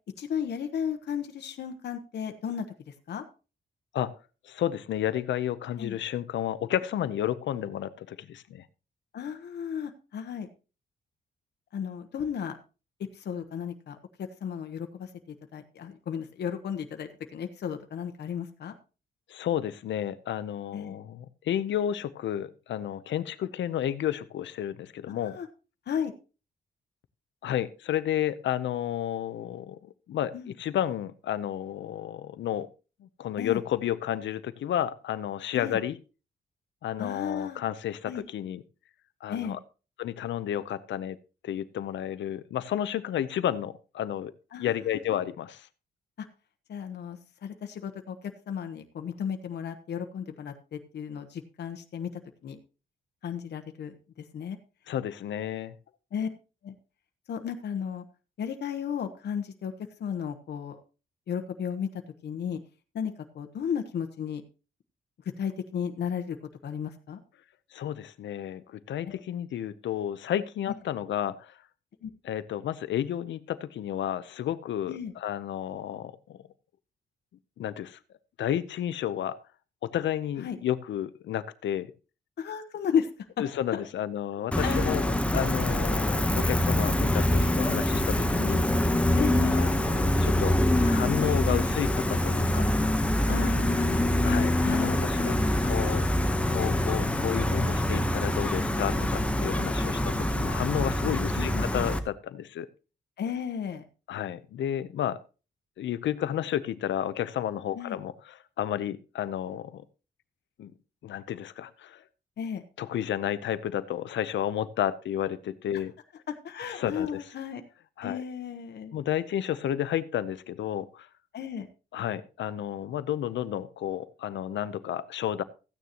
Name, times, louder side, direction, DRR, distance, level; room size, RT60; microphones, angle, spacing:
voice 1, 0.2-2.7 3.1-3.2 5.8-6.0 9.1-10.5 11.7-12.6 13.1-15.1 15.5-18.7 20.7-21.0 25.1-25.5 25.9-26.1 30.3-30.5 33.4-33.6 35.5-35.8 37.0-37.6 38.0-38.2 39.3-39.6 44.5-44.7 46.2-46.3 46.7-52.1 52.4-52.6 53.2-54.0 54.3-54.6 56.1-56.3 56.6-56.7 57.3-58.0 58.4-59.7 60.0-60.8 61.3-61.9 62.2-62.6 62.9-64.4 65.4-66.4 66.6-67.2 69.1-69.2 72.0-72.1 74.9-75.1 80.4-80.6 82.4-83.1 83.4-83.5 83.7-83.8 84.6-85.0 89.2-89.6 93.3-94.0 94.6-94.9 101.4-101.6 103.2-103.8 107.7-108.0 112.4-112.6 116.3-117.6 118.0-118.9 121.3-121.7, left 8 dB, 65° left, 6 dB, 1.1 m, -34 dB
voice 2, 4.4-8.6 19.3-25.4 27.4-32.7 33.0-36.0 36.8-38.6 39.2-39.6 40.0-41.2 41.4-44.3 44.6-45.7 54.9-55.7 67.7-71.6 72.2-76.4 77.6-78.0 78.4-79.4 79.8-81.9 83.4-89.0 89.5-92.7 94.2-95.4 95.6-96.0 96.5-102.7 104.1-105.2 105.8-109.8 110.6-110.7 111.0-112.0 112.8-115.9 116.7-117.2 118.0-118.2 118.9-121.1 121.9-125.4, left 11 dB, 80° left, 16 dB, 0.7 m, -32 dB
Gull seagull, 84.5-102.0, left 1 dB, 5° left, 1.0 m, -25 dB
14.5 x 9.4 x 2.9 m, 0.33 s
cardioid pair, 130°, 19 cm